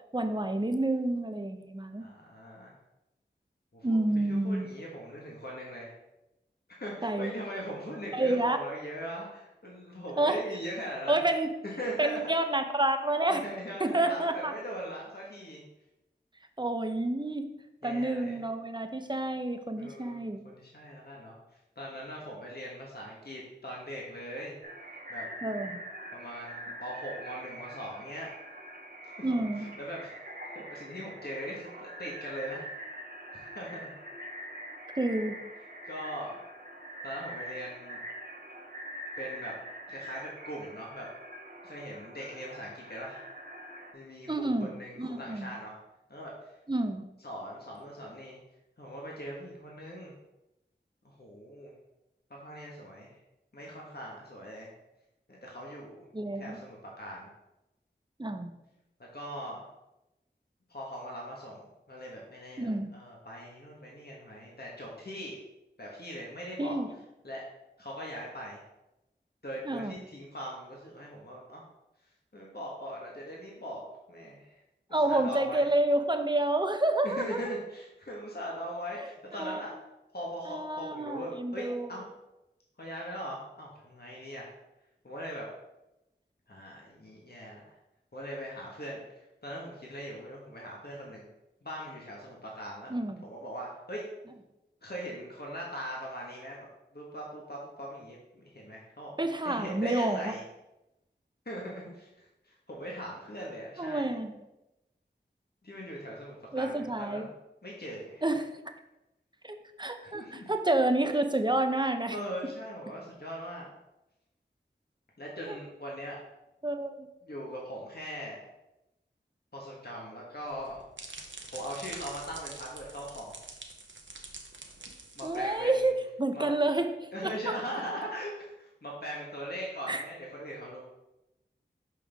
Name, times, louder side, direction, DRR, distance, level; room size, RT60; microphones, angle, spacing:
voice 1, 0.1-2.0 3.8-4.7 7.0-7.3 8.1-8.6 10.2-10.4 11.1-11.5 12.0-13.4 13.8-14.5 16.6-17.5 17.8-20.4 25.4-25.8 29.2-29.7 35.0-35.4 44.3-45.5 46.7-47.0 56.1-56.6 58.2-58.5 62.6-62.9 66.6-66.9 69.6-70.0 74.9-77.4 79.0-79.1 79.4-79.6 80.5-82.0 92.9-93.2 99.2-100.3 103.8-104.3 106.5-107.3 108.2-108.5 109.4-112.2 115.4-115.6 116.6-117.1 125.2-127.3 129.9-130.0, right 2 dB, 25° right, 7 dB, 0.6 m, -29 dB
voice 2, 2.0-2.7 3.7-5.9 6.8-11.2 11.8-12.3 13.3-15.6 17.8-18.4 19.8-21.4 21.8-24.6 25.1-25.2 26.1-28.3 29.0-30.1 30.5-32.7 33.3-33.9 35.8-36.3 37.0-38.0 39.2-39.5 39.9-41.1 41.6-43.3 43.9-45.8 46.1-46.5 47.2-48.4 48.8-50.1 51.0-51.7 52.3-53.2 53.5-54.7 55.3-56.1 56.3-57.3 59.1-59.6 60.7-61.6 61.9-65.4 65.8-66.8 67.2-67.4 67.8-68.6 69.4-71.6 72.3-73.8 74.1-74.5 75.1-75.7 77.0-79.7 80.1-82.0 82.8-84.5 85.0-85.5 86.5-87.7 88.1-91.2 91.6-92.9 93.2-94.0 94.8-96.7 96.9-99.1 99.4-100.4 101.4-104.2 105.6-107.3 107.6-108.2 110.1-110.5 112.1-113.7 115.2-116.2 117.2-118.4 119.5-120.8 121.5-123.3 125.1-125.9 126.3-126.5 127.1-130.8, equal, 55° left, -3 dB, 1.4 m, -40 dB
sound 1, 24.6-43.9, right 1 dB, 50° right, 1.2 m, -44 dB
sound 2, 120.5-125.9, right 3 dB, 80° right, 0.8 m, -46 dB
6.3 x 5.4 x 3.5 m, 0.94 s
wide cardioid pair, 50°, 19 cm